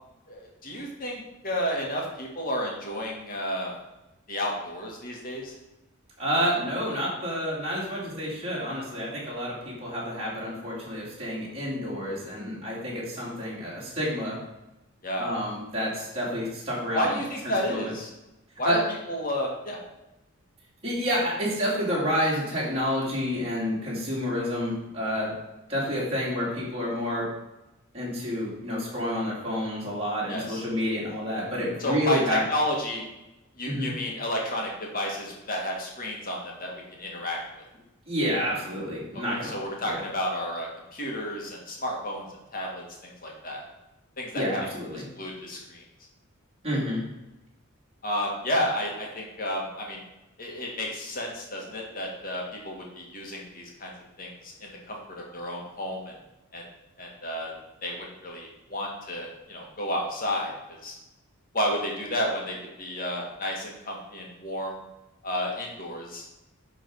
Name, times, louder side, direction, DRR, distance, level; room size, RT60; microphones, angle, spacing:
voice 1, 0.3-3.7 4.3-5.5 15.0-15.4 16.9-18.1 18.6-18.8 19.1-19.8 30.3-30.6 31.8-33.0 33.6-37.6 39.1-42.2 42.5-43.6 44.2-44.4 44.9-45.8 48.0-50.0 50.4-53.9 54.2-56.1 56.5-56.6 57.0-57.5 57.8-61.0 61.5-64.8 65.2-66.3, equal, 45° left, -1 dB, 1.9 m, -31 dB
voice 2, 6.2-14.4 15.2-17.2 17.7-17.8 18.6-18.8 20.8-25.3 25.7-27.3 27.9-32.4 33.6-33.9 38.1-39.6 39.8-40.0 44.3-45.0 46.6-47.0, equal, 30° right, -7 dB, 2.7 m, -29 dB
10.0 x 3.9 x 4.7 m, 0.97 s
head